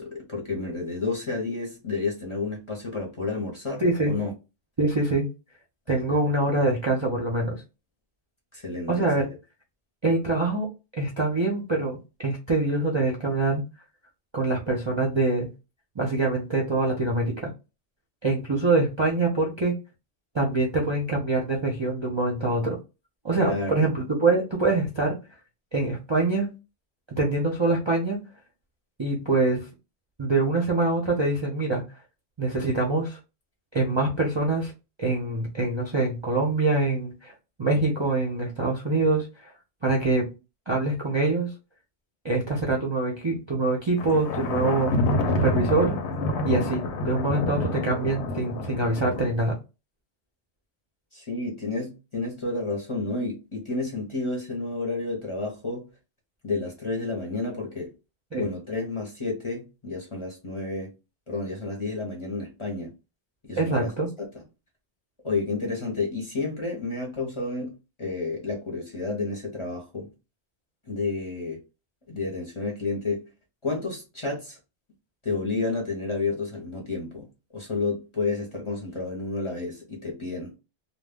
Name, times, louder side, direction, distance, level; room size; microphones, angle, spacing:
voice 1, 0.0-4.3 8.5-9.3 23.4-23.9 51.1-55.8 56.4-57.9 58.3-60.9 61.3-62.9 63.5-63.9 64.2-64.3 65.2-70.1 70.9-71.6 72.1-73.3 73.6-74.6 75.2-77.3 77.5-80.6, left 3 dB, 35° left, 0.6 m, -30 dB
voice 2, 3.8-4.2 4.8-5.3 5.9-7.6 8.9-9.3 10.0-10.7 11.0-13.6 14.3-15.5 16.0-17.5 18.2-19.7 20.3-22.8 23.2-25.1 25.7-26.5 27.1-28.2 29.0-29.7 30.2-31.8 32.4-33.2 33.7-34.7 35.0-37.3 37.6-39.5 39.8-40.3 40.7-41.5 42.2-44.9 45.3-46.0 46.4-49.6 58.3-58.5 63.5-64.1, right 2 dB, 35° right, 0.4 m, -24 dB
Thunder, 44.0-49.3, left 2 dB, 85° left, 0.9 m, -27 dB
2.2 x 2.1 x 3.4 m
omnidirectional pair, 1.1 m